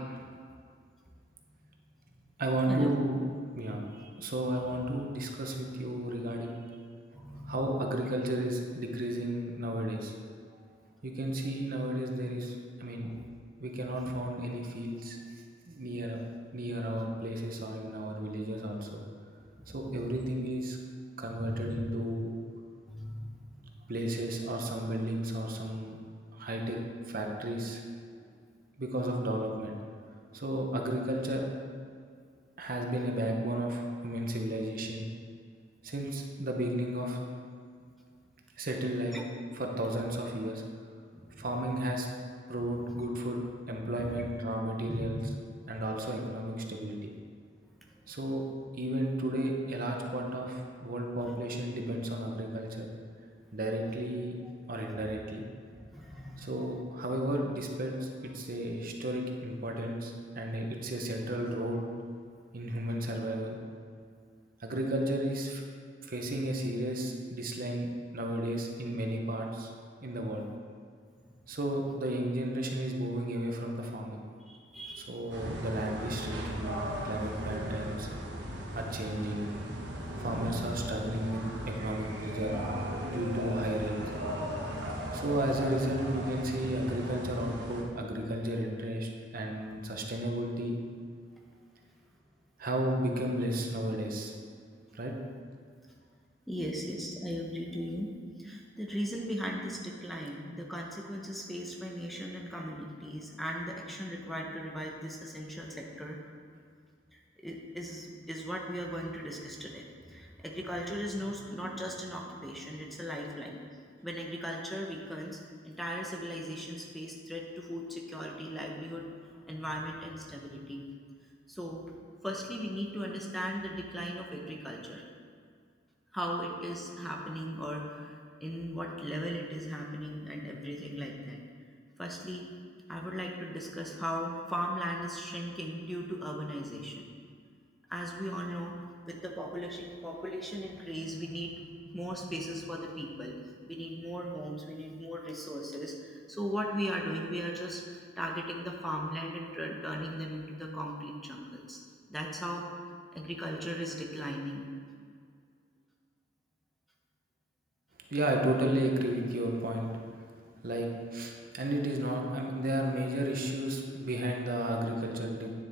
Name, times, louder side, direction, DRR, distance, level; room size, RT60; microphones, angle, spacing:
voice 1, 2.4-3.2 3.6-6.6 7.4-10.1 11.0-13.1 13.6-15.2 15.7-16.2 16.5-19.0 19.7-20.8 21.2-22.3 23.9-26.0 26.3-26.8 27.1-27.8 28.8-29.8 30.3-31.5 32.6-35.1 35.8-37.2 38.6-39.2 39.5-40.6 41.4-42.1 42.5-43.4 43.7-45.2 45.7-47.1 48.1-48.4 48.8-52.9 53.5-54.4 54.7-55.4 56.4-61.8 62.5-63.6 64.6-65.6 66.0-67.9 68.1-69.7 70.0-70.5 71.5-74.2 75.0-78.1 78.7-79.5 80.2-81.4 81.7-82.6 83.0-84.0 85.1-90.8 92.6-94.3 94.9-95.1 158.1-159.9 160.6-165.5, right 1 dB, 55° right, 2 dB, 0.9 m, -33 dB
voice 2, 7.1-7.8 13.0-13.3 19.6-19.9 21.3-21.8 22.9-23.3 39.1-39.2 41.2-41.5 42.9-43.0 44.0-44.3 44.8-45.2 51.2-51.3 55.9-56.5 74.5-75.1 83.1-83.2 84.6-84.7 96.5-98.1 98.4-106.2 107.4-113.6 114.0-115.4 115.6-119.1 119.4-120.8 121.5-121.8 122.2-125.0 126.1-131.4 132.0-132.5 132.9-137.1 137.9-138.7 139.1-143.4 143.7-151.8 152.1-152.6 153.1-154.7, equal, ahead, -2 dB, 0.9 m, -38 dB
sound 1, 75.3-87.8, equal, 75° right, 1.4 m, -37 dB
9.7 x 7.0 x 3.6 m, 2.1 s
head